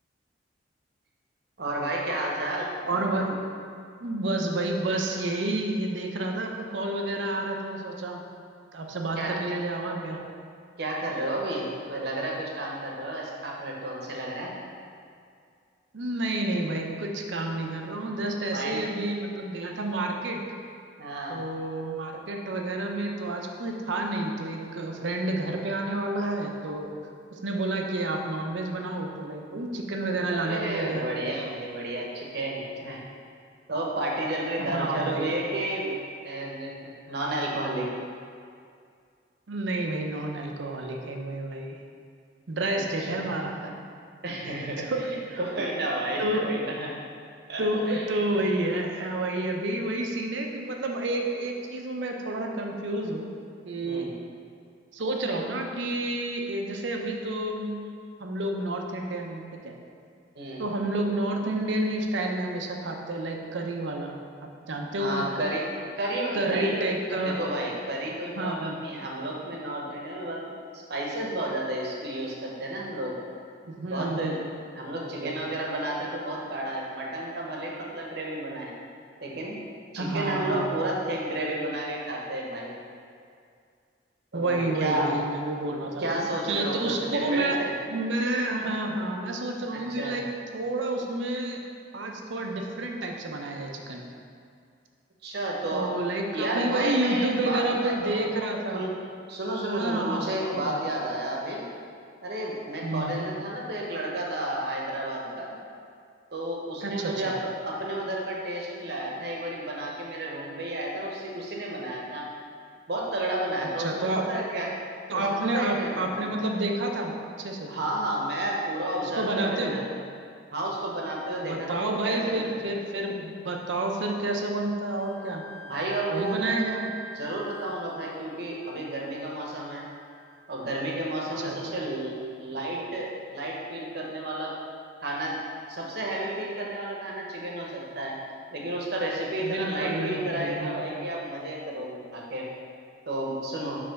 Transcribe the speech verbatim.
और भाई क्या हाल चाल। और ब- बस भाई, बस यही देख रहा था, कॉल वगैरह आ रहा था, सोचा आपसे बात क्या कर लिया जाए। और क्या। क्या कर रहे हो अभी? लग रहा है कुछ काम कर रहे हो, ऐस- अपने टोन से लग रहा है। नहीं नहीं भाई, कुछ काम नहीं कर रहा हूँ, जस्ट ऐसे ही भाई। अभी मतलब गया था मार्केट। हाँ। तो मार्केट वगैरह में तो आज कोई था नहीं, तो एक फ्रेंड घर पे आने वाला है, तो उसने बोला कि आप नॉनवेज बनाओ, तो लाइक वही चिकन वगैरह लाने के लिए अरे गया था। बढ़िया है भाई, बढ़िया चिकन। तो पार्टी चल रही दारू हाँ शारू भाई। पिए कि नॉन अल्कोहलिक? नहीं नहीं, नॉन अल्कोहलिक है मैं भाई, ड्राई स्टेट है अच्छा। हमारा। तो कोई ना भाई, तो कोई ना। तो तो वही है, वही अभी वही सीन है कि मतलब एक एक चीज में मैं थोड़ा सा कंफ्यूज हूँ कि हम्म। सोच रहा हूँ ना कि ये जैसे अभी तो हम लोग नॉर्थ इंडियन है, ठीक है। तो हम्म। हम लोग नॉर्थ इंडियन ही स्टाइल में हमेशा खाते हैं, लाइक करी वाला। आप जानते होगे हाँ, करी। करी में करी करी टाइप का। देखो भाई, करी कोई हाँ प्रॉब्लम हाँ। नहीं है। हम लोग में नॉर्थ इंडिया में बस स्पाइसेस बहुत ज्यादा यूज करते हैं ना हम लोग। हम्म बहुत। हम्म। हम लोग चिकन वगैरह बनाते तो बहुत गाढ़ा, मटन का भले ही पतला ग्रेवी बनाए, लेकिन हाँ चिकन हम लोग हाँ। पूरा थिक ग्रेवी बना के खाते हैं भाई। तो वही क्या वही वही मैं भी बोल रहा था क्या सोच रहे कि हो, तो कुछ उसको मैं डिफरेंस है? मैं हाँ हाँ, मैं सोच रहा हूँ कि अच्छा। लाइक थोड़ा उसमें आज थोड़ा डिफरेंट टाइप से बनाया जाए चिकन। अच्छा तो तो लाइक यार, अभी वही मुझे मैं यूट्यूब एक बात वगैरह पे बताता हूँ। देख रहा था। सुन सुनो सुनो हाँ सुनो, हाँ मुझे एक बताओ बात बताओ। याद आया अभी। अरे, मैं हम्म कॉलेज में हम्म। था ना, तो एक लड़का था हैदराबाद का। तो उसने अच्छा मुझे अच्छा। अप, अपने उधर का टेस्ट खिलाया था, एक बारी बना के मेरे रूम पे ही आया था, और उसी उसी ने बनाया था। बहुत तगड़ा बनाया था अच्छा, तो उसने, पता आप है क्या? तो उसने आपने पता है आप क्या? आपने मतलब देखा था अच्छे से हाँ हाँ, मैं पूरा उसको ऑब्जर्व करके बनाते हुए? मैंने। हाँ, उसको बनाते हुए देखा था बताओ वो भाई, कैसे। फिर फिर फिर बताओ फिर कैसे बनता है और क्या। भाई, और वो वही बनाया जाए। जरूर बताऊंगा भाई, क्योंकि अभी गर्मी का मौसम है। और गर्मी के मौसम में अच्छा सबसे अच्छा। लाइट लाइट फील करने वाला खाना, सबसे हैवी फील करने वाला खाना चिकन हो सकता है। लेकिन उसका रेसिपी इतना बिल्कुल लाइट फील बिल्कुल कराएगा ना बिल्कुल। भाई कि आप मजे करोगे खा के। तो सुनो।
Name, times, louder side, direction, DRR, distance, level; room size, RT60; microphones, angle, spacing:
voice 1, 1.6-2.7 9.1-9.3 10.8-14.5 18.5-18.8 21.0-21.4 30.1-33.0 33.7-35.9 36.2-36.7 37.1-37.9 42.7-43.2 44.2-46.9 47.5-48.1 48.3-48.5 53.8-54.2 60.3-60.6 65.0-65.6 65.9-66.8 67.2-70.6 70.9-73.1 73.8-74.4 74.7-78.7 79.2-79.6 79.9-82.7 84.3-85.1 86.0-87.7 89.7-90.2 95.2-95.9 96.3-98.3 98.7-98.9 99.3-101.6 102.2-105.6 106.3-112.3 112.9-114.7 115.1-116.3 117.7-119.8 120.5-122.5 125.7-126.4 127.1-129.8 130.5-134.5 135.0-135.3 135.7-138.1 138.5-142.4 143.1-143.8, right 1 dB, 60° right, -2 dB, 1.0 m, -31 dB
voice 2, 2.9-3.4 4.0-8.2 8.7-10.2 15.9-20.4 21.3-26.9 27.4-31.1 34.6-35.3 39.5-41.8 42.5-43.7 44.4-44.5 44.9-45.4 46.2-46.5 47.6-53.3 53.6-54.1 54.9-59.7 60.6-64.1 64.7-65.2 66.3-67.4 68.4-68.8 73.7-74.4 75.2-75.4 80.0-80.7 84.3-87.6 87.9-90.3 90.5-91.6 91.9-94.0 95.7-98.8 99.7-101.0 102.8-103.3 106.8-107.3 113.8-114.2 115.1-117.7 119.0-119.8 121.4-125.5 126.1-126.8 131.4-131.6 139.4-140.8, right 2 dB, 80° right, 2 dB, 0.6 m, -30 dB
Wind instrument woodwind instrument, 124.9-132.3, right 4 dB, 5° left, 0.5 m, -47 dB
5.6 x 3.4 x 5.2 m, 2.2 s
head